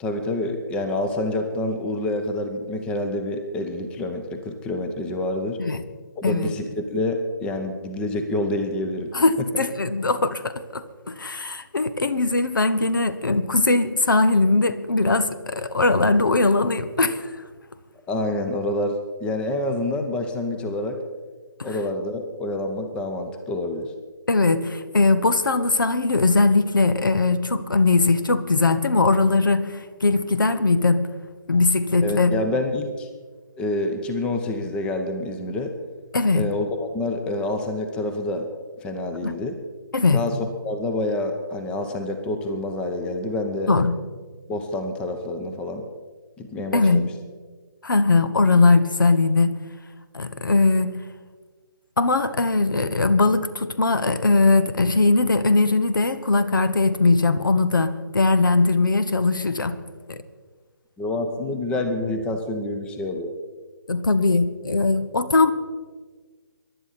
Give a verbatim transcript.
Tabii tabii. Yani Alsancak'tan Urla'ya kadar gitmek herhalde bir elli kilometre, kırk kilometre civarıdır. Evet, O da evet. bisikletle yani gidilecek yol değil diyebilirim. Değil mi? Doğru. En güzeli ben gene e, kuzey sahilinde biraz e, oralarda oyalanayım. Aynen oralar yani en azından başlangıç olarak oralarda oyalanmak daha mantıklı olabilir. Evet, e, Bostanlı sahili özellikle e, çok nezih, çok güzel değil mi? Oraları gelip gider miydin Evet bisikletle? yani ben ilk e, iki bin on sekizde geldim İzmir'e. E, Evet, o zamanlar e, Alsancak tarafı da fena değildi. Daha evet, sonralarda bayağı hani Alsancak'ta oturulmaz hale geldi. Ben de doğru. Bostanlı taraflarına falan gitmeye Evet, başlamıştım. ha, ha, oralar güzel yine. E, Ama e, balık tutma e, e, şeyini de önerini de kulak ardı etmeyeceğim. Onu da değerlendirmeye çalışacağım. Bu aslında güzel bir meditasyon gibi bir şey oluyor. E, tabii e, o tam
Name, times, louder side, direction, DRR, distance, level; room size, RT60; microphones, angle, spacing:
voice 1, 0.0-5.6 6.2-9.1 9.4-9.5 18.1-21.0 21.6-23.9 32.0-33.1 33.6-35.7 36.3-38.5 38.8-39.6 40.1-40.4 40.6-43.7 44.5-45.8 46.4-47.1 61.0-63.4, left 2 dB, 10° left, 7 dB, 0.8 m, -27 dB
voice 2, 9.1-17.3 24.3-31.1 31.5-32.3 36.1-36.5 39.2-39.3 39.9-40.2 43.7-43.9 46.7-47.0 47.8-49.6 50.1-51.0 52.0-59.8 60.1-60.2 63.9-65.5, left 3 dB, 65° left, 13 dB, 1.1 m, -20 dB
23.5 x 11.0 x 4.3 m, 1.4 s
figure-of-eight pair, 145°, 12 cm